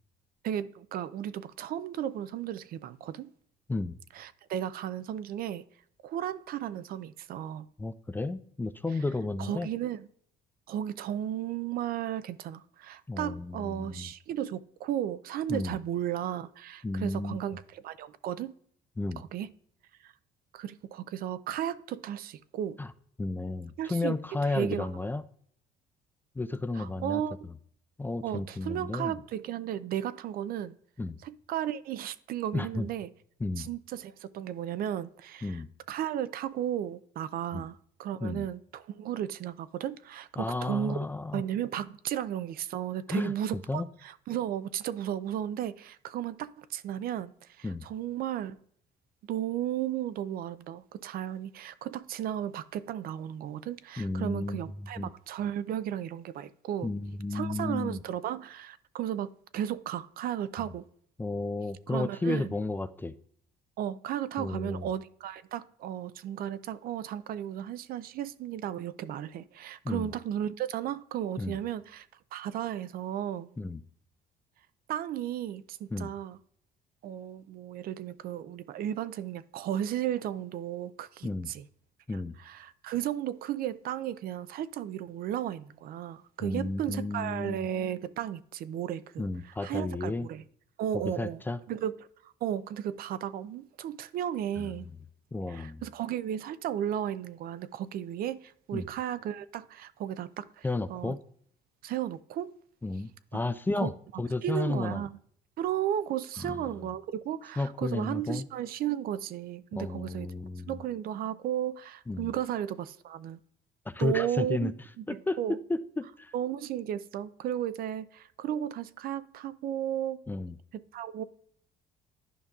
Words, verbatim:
되게 그러니까 우리도 막 처음 들어보는 섬들이 되게 많거든. 음. 내가 가는 섬 중에 코란타라는 섬이 있어. 어, 그래? 나 처음 들어보는데? 거기는 거기 정말 괜찮아. 어, 딱 어, 쉬기도 좋고 사람들이 잘 음, 몰라. 그래서 음, 관광객들이 많이 없거든. 음. 거기에. 그리고 거기서 카약도 탈 수 있고 네. 할 수 투명 있는 게 카약 되게 이런 많아. 거야? 요새 그런 거 많이 어, 하더라. 어, 어, 투명 재밌겠는데? 카약도 있긴 한데 내가 탄 거는 음, 색깔이 있던 거긴 했는데 음, 진짜 재밌었던 게 뭐냐면 음, 카약을 타고 음, 나가. 음. 그러면은 동굴을 지나가거든? 그럼 그 동굴에 뭐가 아, 있냐면 박쥐랑 이런 게 있어. 근데 되게 진짜? 무섭다? 무서워. 뭐 진짜 무서워. 무서운데 그것만 딱 지나면 음, 정말 너무너무 아름다워. 그 자연이. 그거 딱 지나가면 밖에 딱 나오는 거거든? 그러면 그 옆에 음, 막 절벽이랑 이런 게 막 있고 상상을 하면서 음. 들어봐. 그러면서 막 계속 가. 카약을 타고. 어, 그런 거 티비에서 그러면은 본 것 같아. 어, 카약을 타고 가면 오, 어딘가에 딱, 어, 중간에 딱, 어, 잠깐 여기서 한 시간 쉬겠습니다. 뭐 이렇게 말을 해. 그러면 음, 딱 눈을 뜨잖아? 그럼 음, 어디냐면, 그 바다에서 음, 땅이 음, 진짜, 어, 뭐, 예를 들면 그, 우리 막 일반적인 그냥 거실 정도 크기 음, 있지. 그냥 음, 그 정도 크기의 땅이 그냥 살짝 위로 올라와 있는 거야. 그 예쁜 음, 색깔의 그 땅 있지. 모래, 그 음, 바다 하얀 색깔 위에? 모래. 어, 거기 어, 어. 살짝? 근데 그, 어, 근데 그 바다가 엄청 투명해. 음, 우와, 그래서 거기 위에 살짝 올라와 있는 거야. 근데 거기 위에 우리 음, 카약을 딱 거기다 딱 어, 세워놓고, 세워놓고 음, 아, 수영! 거기서 막 거기서 쉬는 수영하는구나. 거야. 그럼 거기서 수영하는 아, 거야. 그리고 거기서 막 스노클링 한두 하고, 시간 쉬는 거지. 근데 거기서 이제 막 어, 스노클링도 하고 음, 불가사리도 봤어 나는. 아, 너무 불가사리는, 신기했고 너무 신기했어. 그리고 이제 그러고 다시 카약 타고 음, 배 타고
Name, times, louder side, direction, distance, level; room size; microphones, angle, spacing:
voice 1, 0.4-3.3 4.1-5.6 6.0-7.7 9.4-10.0 10.7-18.5 19.2-19.5 20.0-20.1 20.5-22.8 23.8-24.1 24.5-24.9 26.7-27.4 28.2-30.7 31.2-33.1 33.6-35.6 35.9-41.0 41.3-48.6 49.3-56.9 57.3-60.8 61.9-62.5 63.8-72.1 72.3-73.5 74.9-76.4 77.0-81.6 82.4-89.2 89.6-90.4 90.8-91.4 91.7-92.0 92.2-94.9 95.5-101.1 101.8-102.5 103.8-103.9 104.4-105.1 105.6-110.3 110.7-113.4 114.0-114.7 115.0-115.6 116.3-120.2 120.7-121.2, right 10 dB, 60° right, 0.4 m, -34 dB
voice 2, 7.8-9.7 13.1-14.1 15.5-15.8 16.8-17.4 19.0-19.2 22.8-22.9 23.2-25.2 26.4-27.2 28.0-29.2 31.0-31.2 32.5-32.9 33.4-33.7 35.4-35.7 37.5-37.7 38.2-38.5 40.4-41.4 43.1-43.9 47.6-47.8 54.0-55.1 56.8-58.0 61.2-63.1 64.4-64.9 69.8-70.1 71.4-71.6 73.6-73.8 75.9-76.1 81.2-81.5 82.1-82.3 86.4-87.6 89.2-90.3 90.9-91.6 94.6-94.7 95.3-95.8 98.7-98.9 100.6-101.2 102.8-103.9 104.2-105.0 106.4-106.6 107.6-108.5 109.7-110.8 112.1-112.3 113.9-114.7 115.1-116.3 120.3-120.6, left 2 dB, 10° left, 0.3 m, -33 dB
11.0 x 5.2 x 2.4 m
cardioid pair, 110°, 17 cm